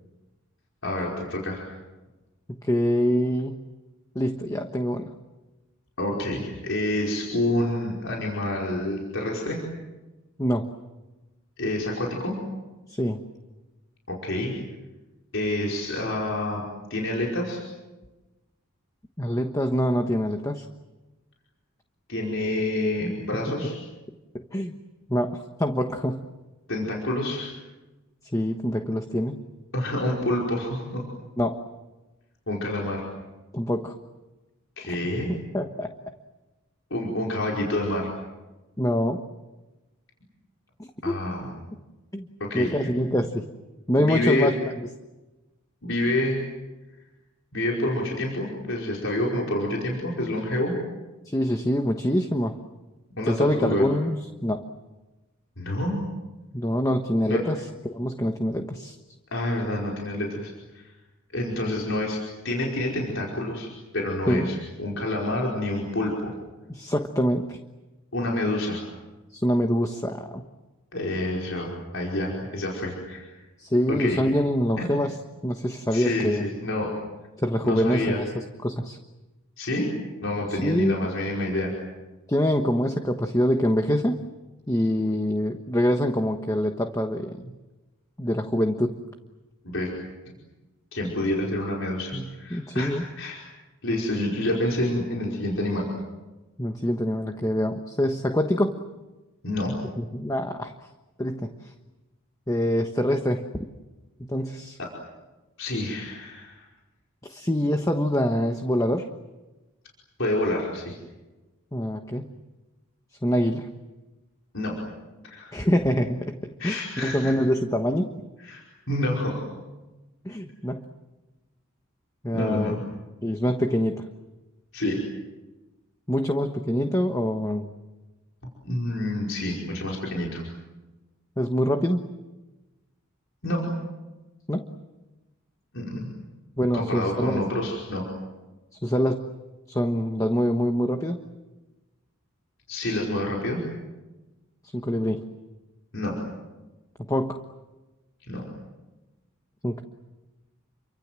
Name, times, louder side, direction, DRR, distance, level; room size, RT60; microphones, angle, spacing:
voice 1, 0.8-1.7 6.0-9.6 11.6-12.4 14.1-14.5 15.3-16.6 16.9-17.6 22.1-23.8 26.7-27.5 29.7-31.0 32.5-33.0 34.8-35.3 36.9-38.1 41.0-41.4 42.4-43.2 44.0-44.5 45.8-46.5 47.5-50.7 53.1-53.8 55.6-56.0 57.2-57.4 59.3-60.9 61.3-66.3 68.1-68.9 70.9-73.3 73.9-74.3 74.8-74.9 75.9-76.9 77.6-78.2 79.6-79.9 80.2-81.7 89.6-89.9 90.9-93.4 93.8-95.9 99.4-99.8 104.8-104.9 105.6-106.6 110.2-111.0 114.5-114.8 115.2-115.5 116.6-117.4 118.4-119.4 122.3-122.8 124.7-125.0 128.6-130.4 133.4-133.7 135.7-136.1 136.7-138.0 142.7-143.6 145.9-146.2 148.3-148.4, left 1 dB, 60° left, -2 dB, 5.1 m, -28 dB
voice 2, 2.5-3.7 4.1-5.1 10.4-10.7 12.9-13.2 19.2-20.7 23.0-23.1 23.5-23.6 24.3-24.7 25.1-26.3 28.2-29.4 31.4-31.6 33.5-34.0 35.5-35.9 38.8-39.2 40.8-41.2 42.1-42.3 42.5-43.4 43.9-44.5 51.2-52.5 53.3-54.6 56.5-59.0 64.3-64.5 66.7-67.6 69.3-70.4 73.6-75.2 75.4-76.4 77.4-79.0 80.5-81.0 82.3-84.2 84.7-87.5 88.2-89.0 92.1-93.0 96.6-98.7 100.0-100.7 101.2-101.7 102.5-103.5 104.2-104.8 107.2-109.1 111.7-112.3 113.2-113.7 115.5-116.4 116.6-118.1 120.2-120.9 122.2-122.8 123.2-124.1 126.1-127.7 131.4-132.0 134.5-134.7 136.6-137.4 138.8-139.3 139.7-141.2 144.7-145.2 147.1-147.5 149.6-149.8, equal, 15° left, 5 dB, 1.3 m, -25 dB
30.0 x 25.0 x 7.6 m, 1.1 s
head